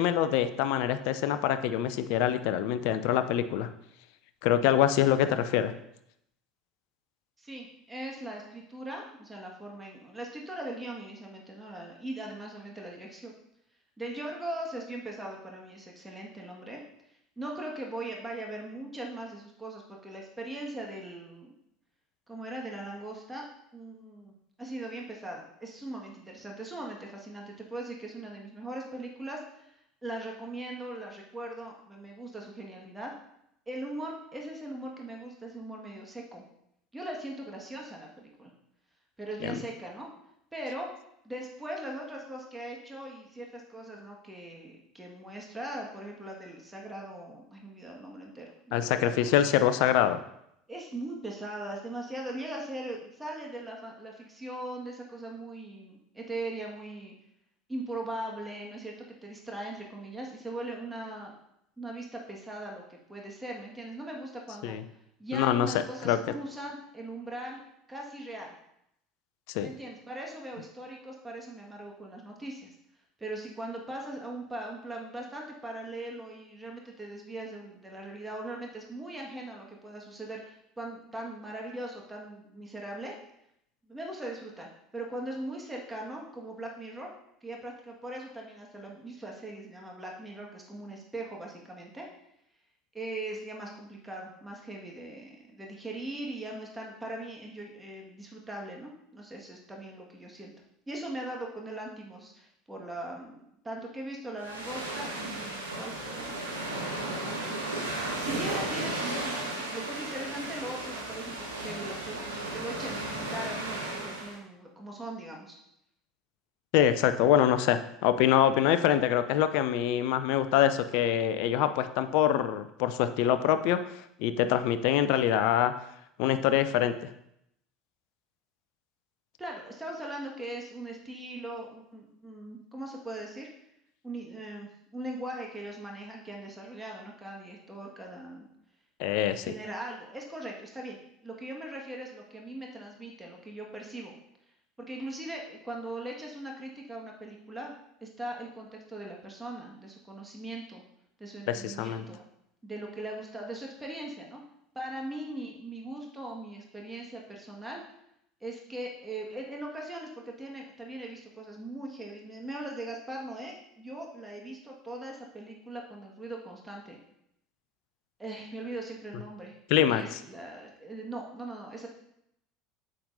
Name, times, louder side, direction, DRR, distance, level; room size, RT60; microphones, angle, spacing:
voice 1, 0.0-3.7 4.4-5.7 39.4-39.5 48.7-50.2 64.6-64.8 65.3-65.7 66.0-66.2 69.5-69.7 116.7-123.8 124.2-125.7 126.2-126.9 139.0-139.5 151.5-152.0 169.7-170.2, left 11 dB, 60° left, 11 dB, 0.5 m, -25 dB
voice 2, 7.4-13.3 14.0-16.8 17.4-21.5 22.3-23.5 23.7-33.1 33.7-36.4 36.9-38.5 39.2-40.1 40.5-40.9 41.2-49.4 50.7-57.1 57.7-58.9 59.2-61.3 61.8-64.8 65.2-67.6 67.9-68.5 69.6-72.7 73.2-83.2 83.9-87.1 87.4-92.1 92.9-100.5 100.9-103.4 103.6-107.6 108.2-111.4 111.6-115.6 129.4-133.5 134.0-138.5 139.1-141.0 141.2-144.1 144.8-147.7 148.0-150.8 151.2-152.2 152.6-154.4 154.7-157.8 158.4-167.0 168.2-169.6 169.9-171.9, right 1 dB, 10° right, -1 dB, 1.7 m, -40 dB
sound 1, 104.4-114.4, right 2 dB, 85° right, 1.3 m, -35 dB
8.5 x 7.4 x 2.7 m, 0.77 s
figure-of-eight pair, 70°, 0 cm